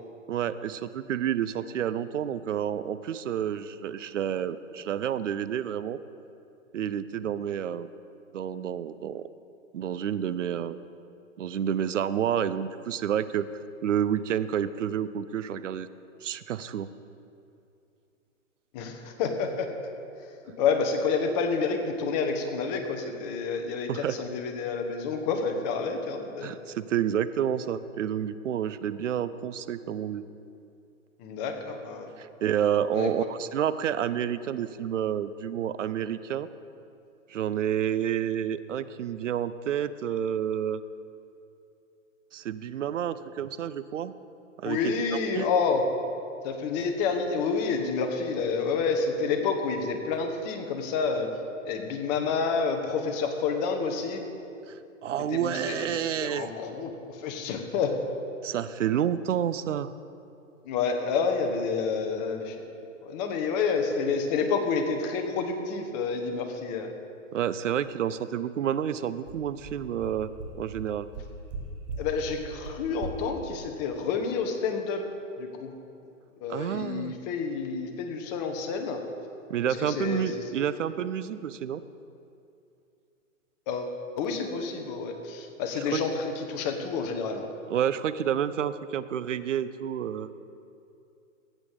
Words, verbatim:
Ouais et surtout que lui, il est sorti il y a longtemps, donc euh, en en plus, heu, je je l'a je l'avais en D V D vraiment et il était dans mes, heu, dans dans dans dans une de mes, heu, dans une de mes armoires et donc du coup, c'est vrai que le week-end, quand il pleuvait ou quoi que, je le regardais super souvent. Ouais, bah, c'est quand il y avait pas le numérique, on tournait avec ce qu'on avait, quoi. C'était, il y avait quatre Ouais, cinq D V D à la maison, quoi, fallait faire avec, hein. c'était exactement ça et donc du coup, heu, je l'ai bien poncé comme on dit D'accord, ouais, ouais. et heu, Ouais, en en moi sinon après américain, des films, heu, d'humour américain, j'en ai un qui me vient en tête, heu, c'est Big Mama, un truc comme ça, je crois, avec Eddie oui! Murphy. Oh! Ça fait une éternité. Oui, oui, Eddie Murphy, là, ouais, ouais, c'était l'époque où il faisait plein de films comme ça. euh, et Big Mama, euh, Professeur Folding aussi, qui Ah était bourré, mais c'était un ouais! gros professeur. Ça fait longtemps ça. Ouais, ah ouais, il y avait. euh, je- Non, mais ouais, c'était les- c'était l'époque où il était très productif, euh, Eddie Murphy. euh. Ouais, c'est vrai qu'il en sortait beaucoup. Maintenant, il sort beaucoup moins de films, heu, en général. Eh ben, j'ai cru entendre qu'il s'était remis au stand-up, du coup. Euh, il Ah! fait, il fait du seul en scène, Mais il a parce fait que un peu de c'est, mu c'est- il a fait un peu de musique aussi, non? Euh, oui, c'est possible, ouais. Bah, Je c'est des crois gens q très- qui touchent à tout en général, hein. ouais, je crois qu'il a même fait un truc un peu reggae et tout, heu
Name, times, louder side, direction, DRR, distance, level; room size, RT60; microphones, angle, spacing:
voice 1, 0.3-6.0 6.7-7.9 8.3-9.2 9.7-10.8 11.4-13.5 13.8-15.9 16.2-16.9 23.9-24.2 26.4-30.2 32.2-36.5 37.3-40.8 42.3-44.1 44.6-45.0 45.3-45.5 54.7-56.5 58.4-59.9 67.3-71.1 76.5-77.2 79.5-81.8 85.8-86.0 87.7-90.3, right 9 dB, 65° right, 14 dB, 0.6 m, -29 dB
voice 2, 18.7-19.7 20.6-26.6 31.2-32.1 32.9-33.1 44.6-45.8 46.4-51.3 51.6-54.2 55.3-58.0 60.6-62.5 63.0-66.9 72.0-75.0 75.4-75.7 76.4-79.0 79.6-80.3 83.7-87.5, left 5 dB, 30° left, 5 dB, 1.2 m, -29 dB
sound 1, 69.3-69.4 69.6-69.7 70.0-70.1 70.4-70.5 70.8-70.9 71.1-71.6 71.9-72.0 72.2-72.3 72.6-72.7 73.0-73.1, right 5 dB, 30° right, 1.7 m, -36 dB
15.0 x 8.2 x 3.7 m, 2.6 s
figure-of-eight pair, 120°, 40 cm